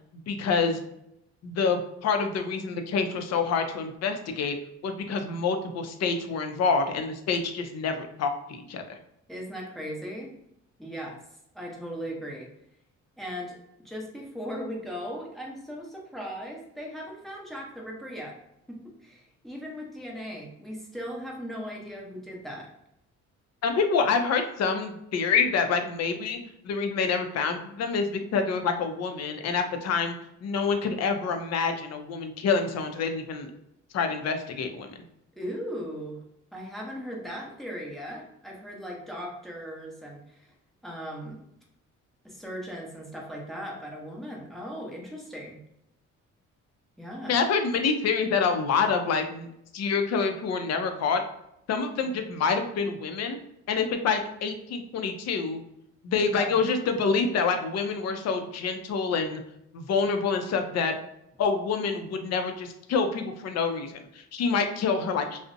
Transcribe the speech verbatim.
because the part of the reason the case was so hard to investigate was because multiple states were involved and the states just never talked to each other. Isn't that crazy? Yes, I totally agree. And just before we go, I'm so surprised they haven't found Jack the Ripper yet. Even with D N A, we still have no idea who did that. Some people, I've heard some theory that like maybe the reason they never found them is because it was like a woman, and at the time, no one could ever imagine a woman killing someone, so they didn't even try to investigate women. Ooh, I haven't heard that theory yet. I've heard like doctors and um, surgeons and stuff like that, but a woman. Oh, interesting. Yeah. Yeah, I've heard many theories that a lot of like serial killers who were never caught, some of them just might have been women. And if it's like eighteen twenty-two, they like it was just the belief that like women were so gentle and vulnerable and stuff that a woman would never just kill people for no reason. She might kill her like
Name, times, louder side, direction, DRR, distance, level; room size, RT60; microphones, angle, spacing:
voice 1, 0.3-0.8 1.4-4.5 4.8-9.0 23.6-26.4 26.6-30.1 30.4-33.5 33.9-34.9 47.3-49.5 49.7-51.2 51.7-53.4 53.7-55.6 56.0-59.4 59.7-60.9 61.4-65.4, left 5 dB, 60° left, 6 dB, 0.5 m, -27 dB
voice 2, 9.3-10.3 10.8-11.2 11.5-12.5 13.2-13.6 13.8-18.4 18.7-22.7 35.4-36.2 36.5-40.5 40.8-41.4 42.2-45.6 47.0-47.4 52.0-52.1 56.2-56.6, equal, ahead, -2 dB, 0.7 m, -38 dB
2.5 x 2.0 x 2.5 m, 0.80 s
cardioid pair, 90°, 30 cm